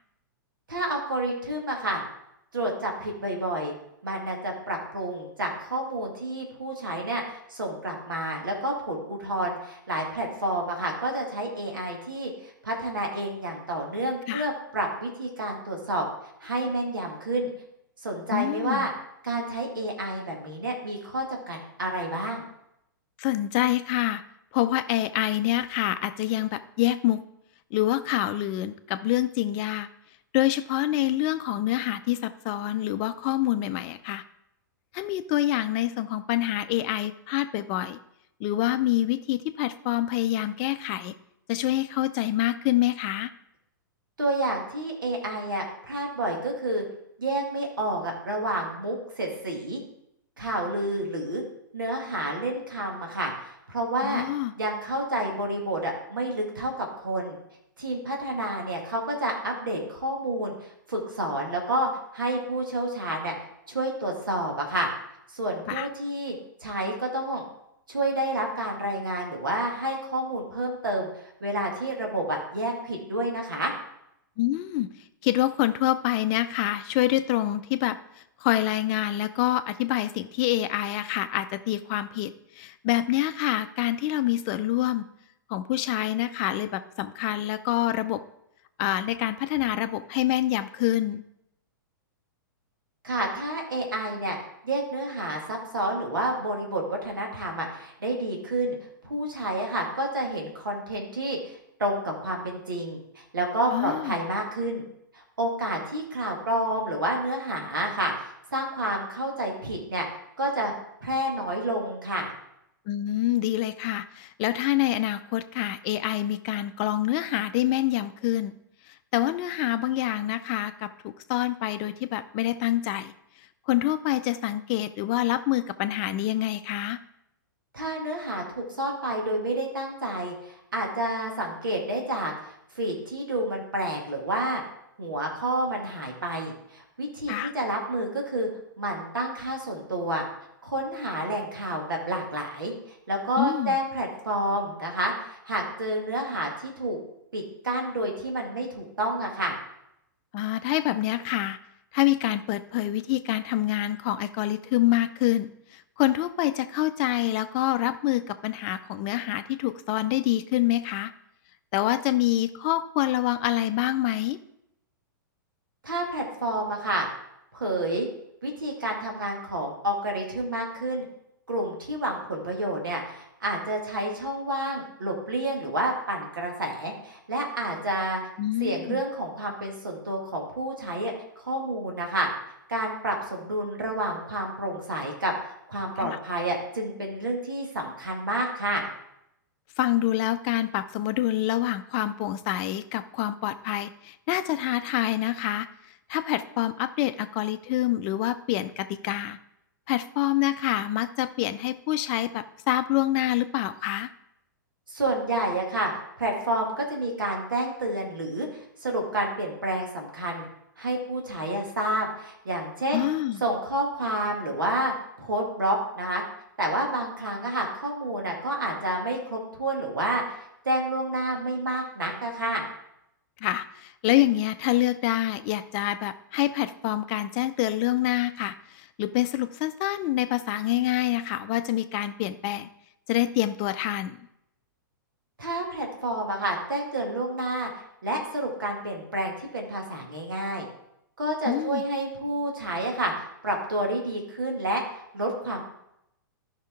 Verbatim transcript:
ถ้าอัลกอริทึมอะค่ะตรวจจับผิดบ่อยๆมันน่ะจะปรับปรุงจากข้อมูลที่ผู้ใช้เนี่ยส่งกลับมาแล้วก็ผลอุทธรณ์หลายแพลตฟอร์มอะค่ะก็จะใช้ เอ ไอ ที่พัฒนาเองอย่างต่อเนื่องเพื่อค่ะปรับวิธีการตรวจสอบให้แม่นยำขึ้นสนใจอืไหมม ว่าการใช้ เอ ไอ แบบนี้เนี่ยมีข้อจำกัดอะไรบ้าง สนใจค่ะ เพราะว่าเอไอเนี่ยค่ะอาจจะยังแบบแยกมุกหรือว่าข่าวลือกับเรื่องจริงยาก โดยเฉพาะในเรื่องของเนื้อหาที่ซับซ้อนหรือว่าข้อมูลใหม่ๆอะค่ะถ้ามีตัวอย่างในส่วนของปัญหาเอไอพลาดบ่อยๆ หรือว่ามีวิธีที่แพลตฟอร์มพยายามแก้ไขจะช่วยให้เข้าใจมากขึ้นไหมคะตัวอย่างที่ เอ ไอ อะพลาดบ่อยก็คือแยกไม่ออกอะระหว่างมุกเสียดสีข่าวลือหรือเนื้อหาเล่นคำอะค่ะเพราะว่าอ๋อยังเข้าใจบริบทอะไม่ลึกเท่ากับคนทีมพัฒนาเนี่ยเขาก็จะอัปเดตข้อมูลฝึกสอนแล้วก็ให้ผู้เชี่ยวชาญเนี่ยช่วยตรวจสอบอะค่ะส่วนผู้ค่ะ ที่ใช้ก็ต้องช่วยได้รับการรายงานหรือว่าให้ข้อมูลเพิ่มเติมเวลาที่ระบบอะแยกผิดด้วยนะคะ อืมคิดว่าคนทั่วไปเนี่ยค่ะช่วยได้ตรงที่แบบคอยรายงานแล้วก็อธิบายสิ่งที่เอไออะค่ะอาจจะตีความผิดแบบเนี้ยค่ะการที่เรามีส่วนร่วมของผู้ใช้น่ะค่ะเลยแบบสำคัญแล้วก็ระบบอ่าในการพัฒนาระบบให้แม่นยำขึ้นค่ะถ้าเอไอเนี่ยแยกเนื้อหาซับซ้อนหรือว่าบริบทวัฒนธรรมอะได้ดีขึ้นผู้ใช้อะค่ะก็จะเห็นคอนเทนต์ที่ตรงกับความเป็นจริงแล้วก็อ๋อปลอดภัยมากขึ้นโอกาสที่ข่าวปลอมหรือว่าเนื้อหาอะค่ะสร้างความเข้าใจผิดเนี่ยก็จะแพร่น้อยลงค่ะ อืมดีเลยค่ะแล้วถ้าในอนาคตค่ะเอไอมีการกรองเนื้อหาได้แม่นยำขึ้นแต่ว่าเนื้อหาบางอย่างนะคะกลับถูกซ่อนไปโดยที่แบบไม่ได้ตั้งใจคนทั่วไปจะสังเกตหรือว่ารับมือกับปัญหานี้ยังไงคะถ้าเนื้อหาถูกซ่อนไปโดยไม่ได้ตั้งใจอาจจะสังเกตได้จากฟีดที่ดูมันแปลกหรือว่าหัวข้อมันหายไปวิธีค่ะที่จะรับมือก็คือหมั่นตั้งค่าส่วนตัวค้นหาแหล่งข่าวแบบหลากหลายแล้วก็อืมแจ้งแพลตฟอร์มนะคะหากเจอเนื้อหาที่ถูกปิดกั้นโดยที่มันไม่ถูกต้องอะค่ะ อ่าถ้าแบบเนี้ยค่ะถ้ามีการเปิดเผยวิธีการทำงานของ อัลกอริทึม มากขึ้นคนทั่วไปจะเข้าใจแล้วก็รับมือกับปัญหาของเนื้อหาที่ถูกซ่อนได้ดีขึ้นไหมคะแต่ว่าจะมีข้อควรระวังอะไรบ้างไหมถ้าแพลตฟอร์มอะค่ะเผยวิธีการทำงานของอัลกอริทึมมากขึ้นกลุ่มที่หวังผลประโยชน์เนี่ยอาจจะใช้ช่องว่างหลบเลี่ยงหรือว่าปั่นกระแสและอาจจะอืเสี่ยงม เรื่องของความเป็นส่วนตัวของผู้ใช้ข้อมูลนะคะการปรับสมดุลระหว่างความโปร่งใสกับความปลอดค่ะภัยอะจึงเป็นเรื่องที่สำคัญมากค่ะ ฟังดูแล้วการปรับสมดุลระหว่างความโปร่งใสกับความปลอดภัยน่าจะท้าทายนะคะถ้าแพลตฟอร์มอัปเดต อัลกอริทึม หรือว่าเปลี่ยนกติกาแพลตฟอร์มนะคะมักจะเปลี่ยนให้ผู้ใช้แบบทราบล่วงหน้าหรือเปล่าคะส่วนใหญ่อะค่ะแพลตฟอร์มก็จะมีการแจ้งเตือนหรือสรุปการเปลี่ยนแปลงสำคัญให้ผู้ใช้อะทราบอย่างเช่นอาส่งข้อความหรือว่าโพสต์บล็อกนะคะแต่ว่าบางครั้งอะค่ะข้อมูลอะก็อาจจะไม่ครบถ้วนหรือว่าแจ้งล่วงหน้าไม่มากนักอะค่ะ ค่ะแล้วอย่างเงี้ยถ้าเลือกได้อยากจะแบบให้แพลตฟอร์มการแจ้งเตือนล่วงหน้าค่ะหรือเป็นสรุปสั้นๆในภาษาง่ายๆน่ะค่ะว่าจะมีการเปลี่ยนแปลงจะได้เตรียมตัวทันถ้าแพลตฟอร์มอะค่ะแจ้งเตือนล่วงหน้าและสรุปการเปลี่ยนแปลงที่เป็นภาษาง่ายๆก็จะอืมช่วยให้ผู้ใช้อะค่ะปรับตัวได้ดีขึ้นและลดความ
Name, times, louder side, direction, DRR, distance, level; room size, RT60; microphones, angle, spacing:
voice 1, 0.7-2.0 2.5-3.7 4.0-16.0 16.4-17.5 18.0-18.9 19.2-22.4 44.2-46.8 47.2-49.8 50.4-51.4 51.7-54.2 54.6-57.4 57.8-60.5 60.9-63.3 63.7-64.9 65.3-66.4 66.6-67.4 67.9-71.1 71.4-73.7 93.0-94.4 94.6-98.8 99.0-104.8 105.1-110.1 110.4-110.7 111.0-112.3 127.7-134.6 135.0-138.5 138.8-140.2 140.6-147.0 147.3-149.6 165.8-167.1 167.5-168.1 168.4-171.1 171.5-178.2 178.6-182.3 182.7-185.3 185.7-188.9 204.9-205.9 206.2-210.5 210.8-213.1 213.4-214.9 215.2-216.2 216.6-220.2 220.6-222.6 235.4-237.7 238.0-240.7 241.2-245.6, right 1 dB, 75° right, 1 dB, 1.9 m, -29 dB
voice 2, 18.3-18.9 23.2-24.2 24.5-27.2 27.7-29.9 30.3-34.2 34.9-38.0 38.4-41.2 41.5-43.3 54.0-54.5 65.7-65.9 74.4-74.9 75.2-78.0 78.4-85.1 85.5-88.2 88.8-91.2 103.7-104.2 112.9-118.6 119.1-123.1 123.7-127.0 137.3-137.5 143.4-143.8 150.3-151.6 151.9-161.1 161.7-164.4 178.4-179.0 186.0-186.2 189.8-195.7 196.1-199.4 199.9-204.1 212.9-213.4 223.4-232.7 233.1-234.2 241.5-241.8, left 14 dB, 35° left, 12 dB, 0.5 m, -26 dB
13.5 x 5.6 x 3.6 m, 0.80 s
figure-of-eight pair, 105°, 11 cm